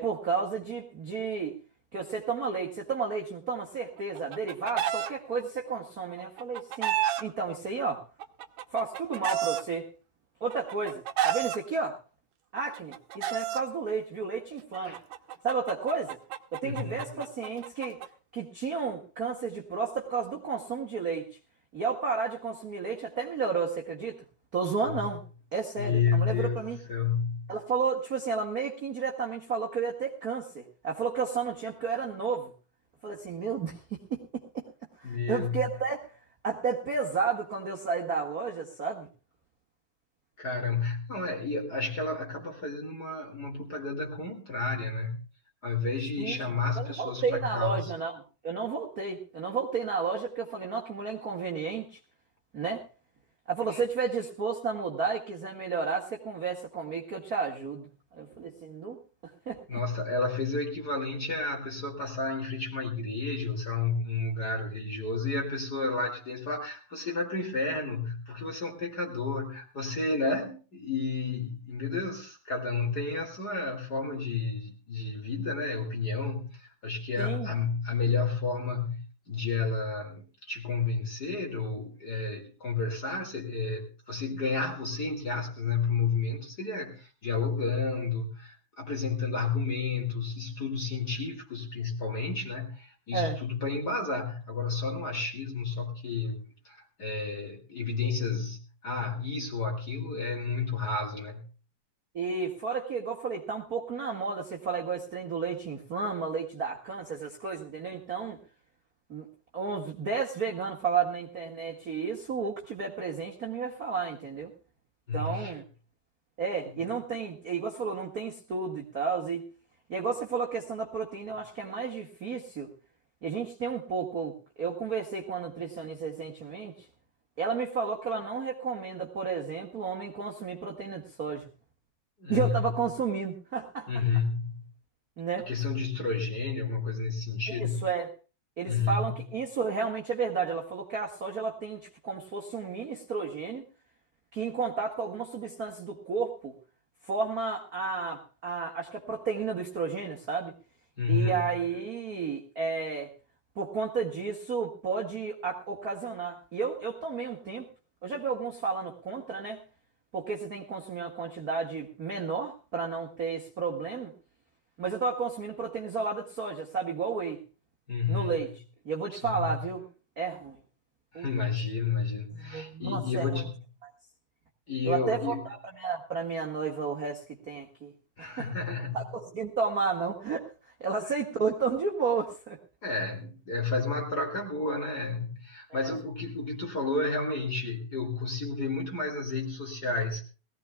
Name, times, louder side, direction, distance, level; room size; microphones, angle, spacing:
voice 1, 0.0-1.6 1.9-8.0 8.7-9.9 10.4-12.0 12.5-15.0 15.4-16.2 16.5-18.0 18.3-21.4 21.7-24.2 24.5-25.2 25.5-26.8 27.5-32.5 33.0-34.6 35.0-36.1 36.4-39.1 46.2-46.4 46.7-52.0 52.5-52.8 53.5-59.8 77.2-77.5 93.1-93.4 102.1-108.4 109.1-109.3 109.5-114.5 115.1-115.6 116.4-119.5 119.9-122.7 123.2-124.3 124.6-126.9 127.4-131.5 132.3-134.0 135.2-135.5 137.5-138.1 138.6-143.6 144.3-146.6 147.0-150.6 151.1-153.1 153.6-157.7 158.0-159.6 160.1-164.1 164.8-167.4 168.1-169.9 170.2-170.6 171.1-171.3 172.3-173.4 173.8-173.9 174.8-177.9 178.2-178.5 178.9-180.5 180.8-182.6 185.7-186.0, right 5 dB, 35° right, 1.8 m, -32 dB
Chicken rooster, 4.0-5.1 6.2-7.2 8.2-9.6 10.5-11.6 12.6-13.6 14.7-18.1, right 11 dB, 75° right, 2.4 m, -30 dB
voice 2, 16.6-17.0 24.9-25.0 25.8-26.6 26.9-27.5 35.0-35.6 40.4-45.2 45.6-47.9 53.7-53.8 59.7-79.0 79.3-101.4 115.1-115.5 132.2-132.5 133.9-134.5 135.5-137.8 138.7-139.1 151.0-151.4 167.9-168.3 169.1-169.5 171.1-173.5 174.7-175.4 178.2-179.1 182.8-190.2, left 4 dB, 30° left, 2.7 m, -31 dB
22.0 x 16.5 x 2.3 m
omnidirectional pair, 3.8 m